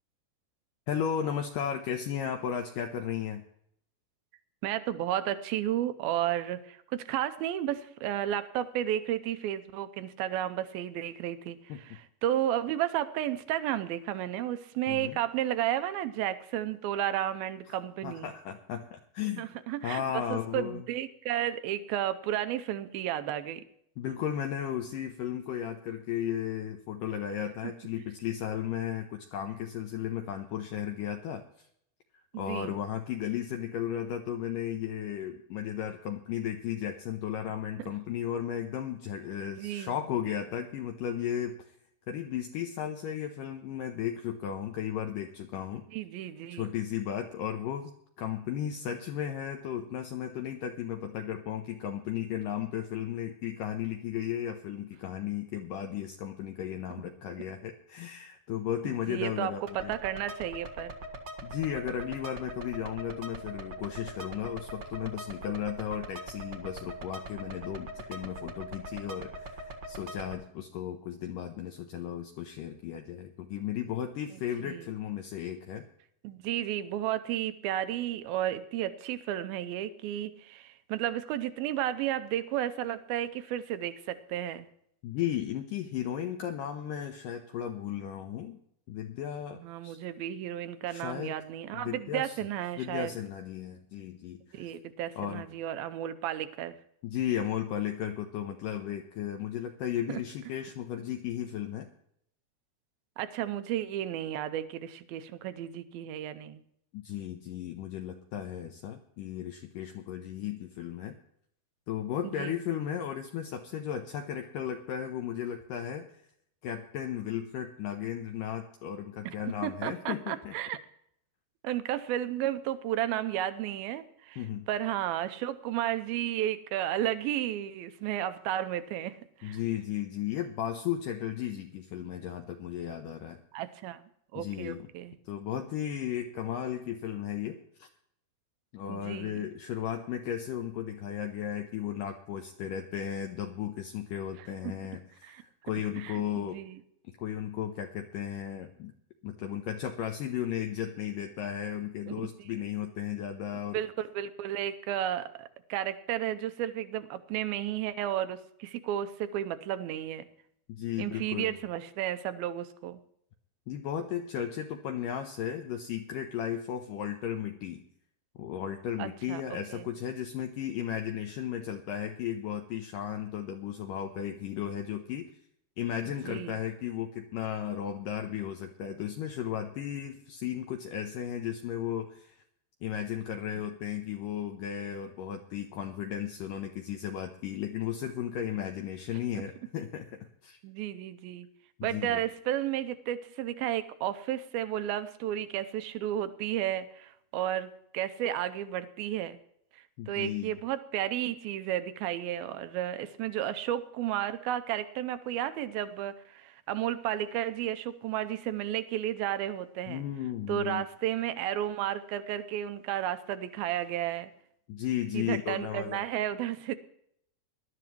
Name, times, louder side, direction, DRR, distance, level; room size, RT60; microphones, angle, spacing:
voice 1, 0.9-3.4 11.7-11.8 14.9-15.2 18.0-19.5 19.8-20.8 24.0-31.4 32.4-41.7 42.1-45.8 46.5-47.9 48.2-59.9 61.4-75.8 85.0-88.6 88.9-90.0 90.9-91.4 91.7-92.4 92.8-94.7 95.2-95.5 97.0-101.9 106.9-111.2 111.9-116.2 116.6-120.5 124.4-124.7 129.4-133.4 134.4-134.9 135.3-137.9 138.7-146.6 147.2-148.9 149.2-153.8 160.7-161.6 163.7-167.8 168.4-175.3 175.8-182.4 182.8-190.6 191.8-192.2 200.0-200.6 209.9-210.8 214.7-216.0, left 10 dB, 75° left, 5 dB, 2.2 m, -35 dB
voice 2, 4.6-18.3 19.4-23.6 27.6-27.7 32.3-32.7 37.8-37.9 39.6-39.9 45.9-46.7 58.9-60.9 74.3-74.9 76.2-84.7 89.6-93.1 94.5-96.8 100.1-100.2 103.2-106.6 112.2-112.5 119.5-120.8 121.6-124.4 124.7-129.6 133.5-134.0 134.3-135.2 138.9-139.4 144.4-144.8 145.2-145.4 146.0-146.8 152.1-152.2 152.4-152.6 153.7-160.3 161.0-163.0 169.0-169.4 169.7-169.9 176.0-176.6 190.6-191.5 191.8-199.4 199.7-210.0 210.5-214.3 215.1-216.8, right 12 dB, 80° right, 12 dB, 2.5 m, -33 dB
sound 1, 59.7-70.3, right 1 dB, 50° right, 1.4 m, -42 dB
20.5 x 12.0 x 3.1 m, 0.69 s
omnidirectional pair, 4.5 m